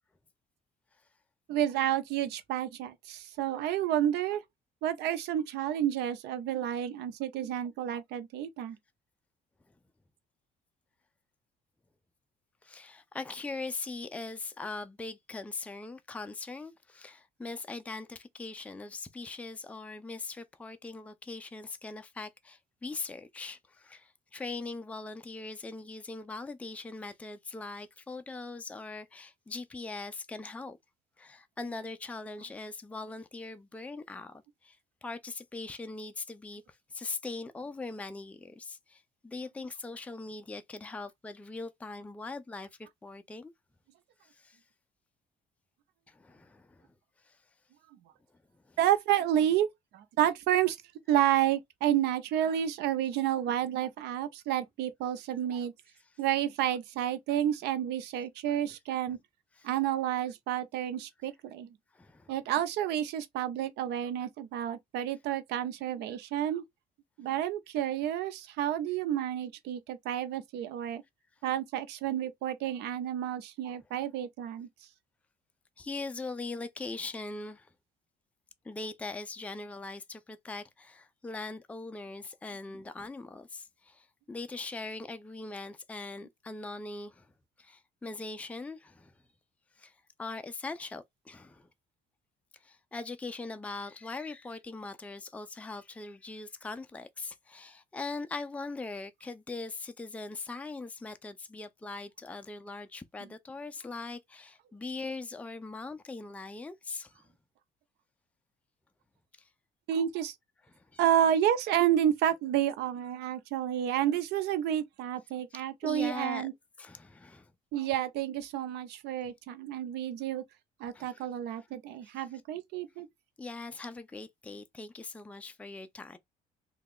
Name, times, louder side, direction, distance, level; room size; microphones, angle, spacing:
voice 1, 1.5-4.4 4.8-8.8 48.8-49.7 49.9-50.8 51.1-55.7 56.2-59.2 59.6-61.7 62.3-66.6 67.2-71.0 71.4-74.7 109.9-110.3 111.0-116.5 117.7-120.4 120.8-123.1, right 11 dB, 80° right, 0.7 m, -30 dB
voice 2, 12.6-30.8 31.2-43.5 44.2-44.6 46.1-46.9 47.2-47.4 48.7-48.8 59.1-59.2 59.6-59.7 61.9-62.3 75.8-77.7 78.6-87.3 87.6-89.1 89.8-89.9 90.2-91.7 92.6-107.2 109.4-109.5 110.7-111.0 115.5-116.5 116.8-117.5 120.9-121.3 123.4-126.2, left 3 dB, 10° left, 0.4 m, -41 dB
3.4 x 2.3 x 3.5 m
cardioid pair, 110°, 17 cm